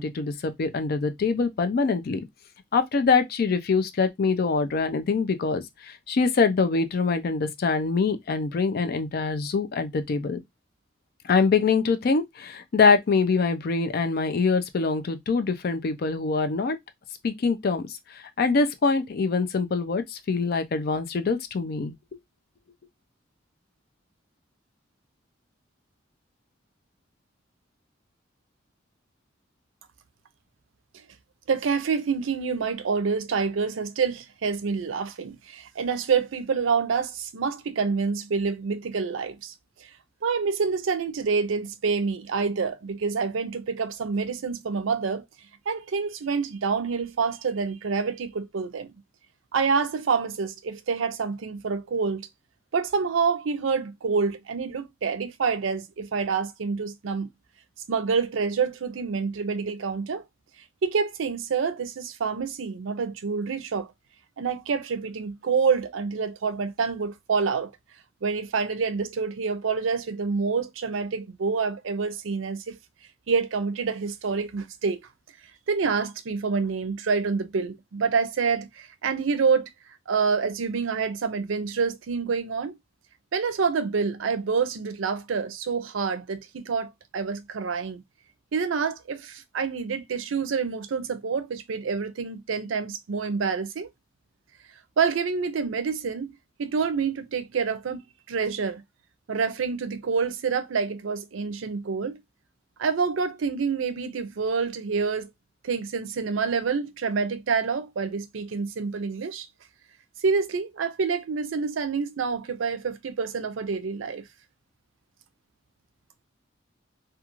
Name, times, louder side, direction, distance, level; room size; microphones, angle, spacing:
voice 1, 0.0-2.2 2.7-10.4 11.2-16.8 17.2-21.9, left 4 dB, 50° left, 0.4 m, -24 dB
voice 2, 31.5-39.5 40.2-45.2 45.7-48.9 49.5-52.3 52.7-57.3 57.9-60.2 60.8-63.9 64.4-67.7 68.2-72.8 73.3-75.0 75.7-79.7 80.1-82.7 83.3-88.0 88.5-93.9 95.0-98.0 98.3-98.8 99.3-102.2 102.8-105.3 105.6-109.5 110.2-114.3, right 5 dB, 80° right, 0.5 m, -27 dB
2.4 x 2.3 x 2.9 m
head